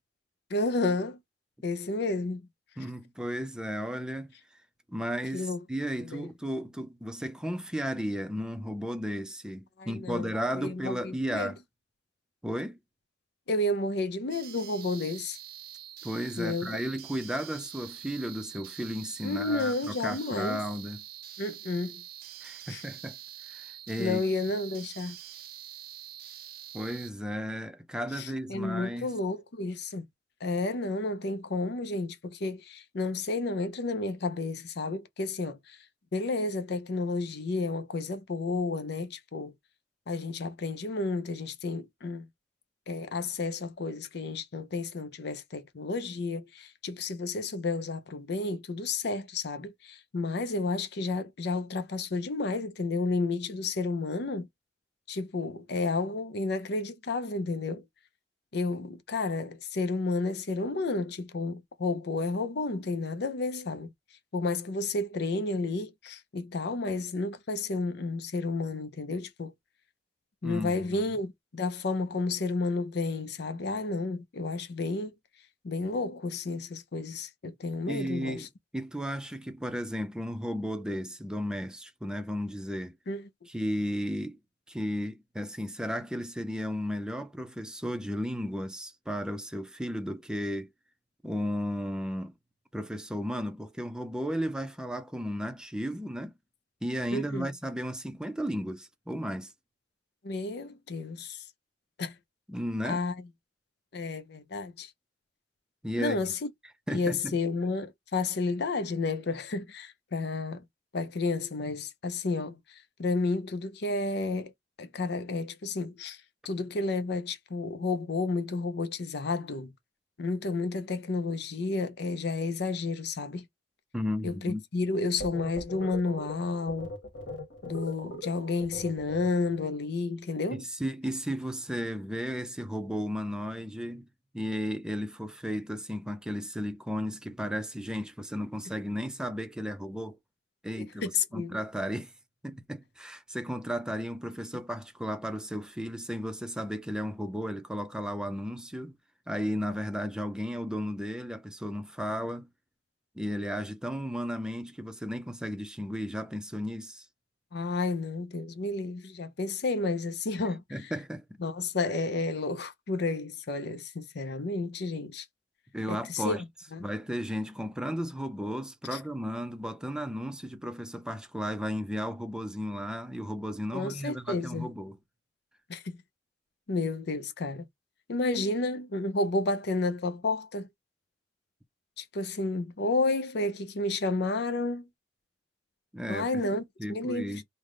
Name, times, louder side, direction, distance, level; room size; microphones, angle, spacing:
voice 1, 0.5-1.2 1.6-2.5 5.3-5.6 6.0-6.3 9.8-11.5 13.5-15.4 16.4-16.8 19.2-20.6 21.4-22.0 22.7-22.8 24.0-25.2 28.2-30.1 30.4-35.8 36.1-39.5 40.1-42.3 42.9-54.5 55.1-57.8 58.5-63.9 64.3-69.5 70.4-75.1 75.6-78.5 83.1-83.3 97.1-97.5 100.2-101.4 102.0-102.2 102.8-103.2 103.9-104.9 106.0-106.5 106.9-110.6 110.9-112.6 113.0-114.5 114.8-116.2 116.4-119.7 120.2-123.5 124.2-126.9 127.6-130.7 140.8-141.6 157.5-160.9 161.4-165.3 165.9-166.9 168.9-169.0 173.7-174.7 175.7-176.0 176.7-177.6 178.1-180.7 182.0-184.9 186.1-186.6 186.9-187.4, left 3 dB, 65° left, 0.6 m, -31 dB
voice 2, 2.8-4.3 4.9-11.6 12.4-12.8 16.0-21.0 22.4-23.2 23.5-24.2 26.7-29.1 70.4-71.2 77.9-78.5 78.7-83.0 83.5-84.4 84.7-90.7 91.2-92.3 92.7-96.3 96.8-99.5 102.5-103.0 105.8-106.2 106.9-107.4 123.9-124.6 130.5-134.1 134.3-140.2 140.6-142.1 142.4-149.0 149.3-152.5 153.2-157.1 160.7-161.2 165.7-166.4 166.8-175.0 185.9-186.4 186.8-187.4, equal, 5° right, 0.5 m, -34 dB
sound 1, 14.3-27.1, right 11 dB, 55° right, 0.6 m, -45 dB
sound 2, 125.2-129.6, left 2 dB, 85° left, 1.2 m, -40 dB
3.3 x 2.2 x 3.7 m
head